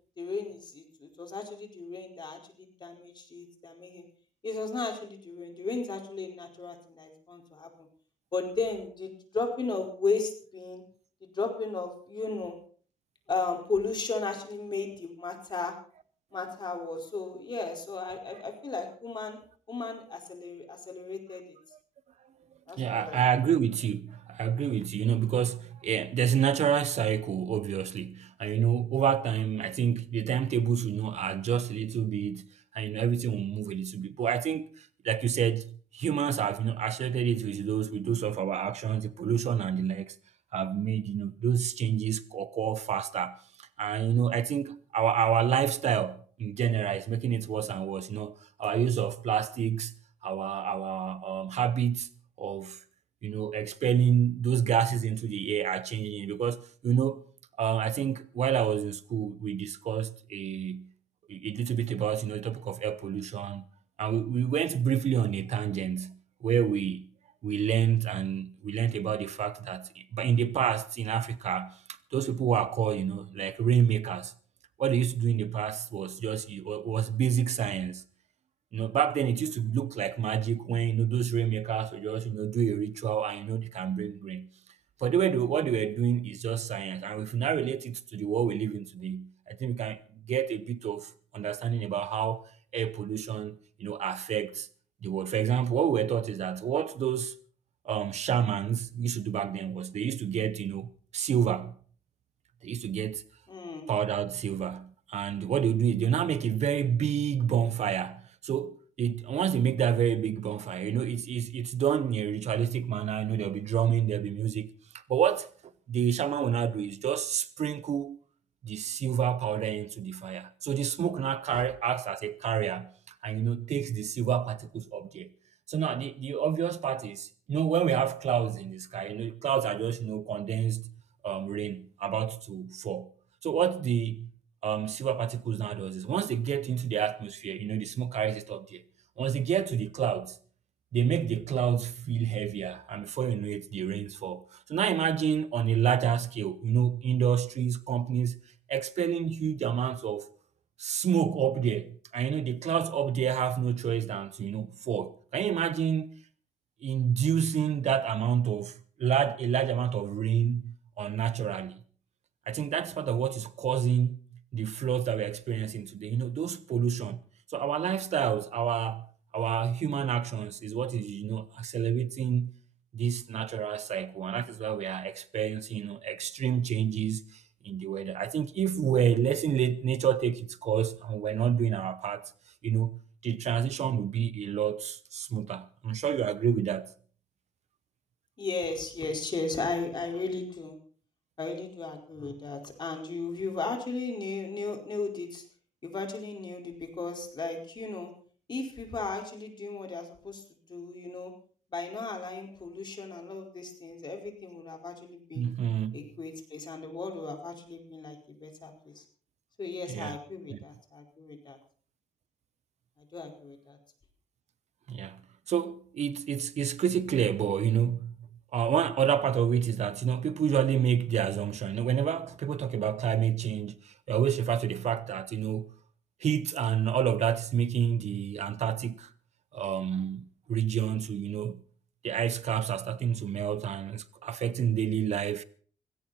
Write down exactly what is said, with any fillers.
the rain is it, it was actually the rain that actually damaged it, that made it. It was not actually the rain. The rain is actually a natural thing that is bound to happen. But then the dropping of waste bin, the dropping of you know um, pollution actually made the matter matter worse. So yeah, so I I, I feel like human human acceler- accelerated it. That's what Yeah, I, I I agree with you. I agree with you, you know, because yeah, there's a natural cycle, obviously. And, you know, over time, I think the timetable should, you know, adjust a little bit and, you know, everything will move a little bit. But I think, like you said, humans have, you know, accelerated it with those, with those of our actions, the pollution and the likes have made, you know, those changes occur faster. And, you know, I think our, our lifestyle in general is making it worse and worse. You know, our use of plastics, our, our um, habits of you know expelling those gases into the air are changing because you know uh, I think while I was in school we discussed a a little bit about you know the topic of air pollution and we, we went briefly on a tangent where we we learned and we learned about the fact that but in the past in Africa those people were called you know like rainmakers. What they used to do in the past was just it wa- was basic science. You know, back then it used to look like magic when you know those rainmakers would just you know do a ritual and you know they can bring rain. But they were do- what they were doing is just science, and if we now relate it to the world we live in today, I think we can get a bit of understanding about how air pollution you know affects the world. For example, what we were taught is that what those um shamans used to do back then was they used to get you know silver. They used to get mm, powdered silver. And what they'll do is they'll now make a very big bonfire. So it once they make that very big bonfire, you know, it's it's it's done in a ritualistic manner. You know, there'll be drumming, there'll be music. But what the shaman will now do is just sprinkle the silver powder into the fire. So the smoke now carry acts as a carrier and you know takes the silver particles up there. So now the, the obvious part is, you know, when we have clouds in the sky, you know, clouds are just, you know, condensed um, rain about to fall. So what the um, silver particles now does is once they get into the atmosphere, you know, the smoke carries it up there. Once they get to the clouds, they make the clouds feel heavier, and before you know it, the rains fall. So now imagine on a larger scale, you know, industries, companies expelling huge amounts of smoke up there, and you know the clouds up there have no choice than to you know fall. Can you imagine inducing that amount of large a large amount of rain unnaturally? I think that's part of what is causing the floods that we're experiencing today. You know, those pollution. So our lifestyles, our our human actions is what is you know accelerating this natural cycle, and that is why we are experiencing you know extreme changes in the weather. I think if we're letting let nature take its course and we're not doing our part, you know, the transition will be a lot smoother. I'm sure you agree with that. yes, yes, yes. I I really do. I really do agree with that. And you you've actually knew, knew, nailed it. You've actually nailed it because, like, you know, if people are actually doing what they are supposed to do, you know, by not allowing pollution and all of these things, everything would have actually been Mm-hmm. a great place and the world would have actually been like a better place. So yes, I Yeah. agree with that. I agree with that. I do agree with that. Yeah. So it's it's it's pretty clear, but you know, uh, one other part of it is that you know people usually make the assumption. You know, whenever people talk about climate change, they always refer to the fact that you know heat and all of that is making the Antarctic um region to you know the ice caps are starting to melt and it's affecting daily life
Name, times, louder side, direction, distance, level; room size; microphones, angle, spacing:
voice 1, 0.2-4.0 4.4-7.9 8.3-10.8 11.2-12.6 13.3-15.8 16.3-19.4 19.7-21.4 22.7-23.2 103.5-103.9 121.5-121.6 188.4-190.8 191.4-195.4 195.8-198.1 198.5-200.4 200.7-201.3 201.7-205.4 205.9-209.0 209.6-211.6 213.1-213.8, left 3 dB, 35° left, 4.8 m, -35 dB
voice 2, 22.8-32.5 32.7-40.2 40.5-49.9 50.2-52.1 52.4-52.8 53.2-57.2 57.6-60.9 61.3-63.7 64.0-67.1 67.4-74.3 74.8-78.0 78.7-84.5 85.0-94.7 95.0-97.4 97.8-101.8 102.6-103.2 103.9-118.2 118.6-122.9 123.2-125.3 125.7-130.9 131.2-133.1 133.4-134.3 134.6-138.8 139.2-140.4 140.9-148.4 148.7-150.3 150.8-156.1 156.8-161.8 162.5-164.2 164.5-167.2 167.5-172.5 172.9-182.3 182.6-186.9 205.3-206.0 209.9-210.2 210.5-210.6 214.9-215.2 215.5-218.1 218.5-225.7 226.2-229.1 229.5-231.6 232.0-235.4, right 9 dB, 65° right, 0.8 m, -29 dB
19.0 x 17.0 x 4.3 m
cardioid pair, 105°, 13 cm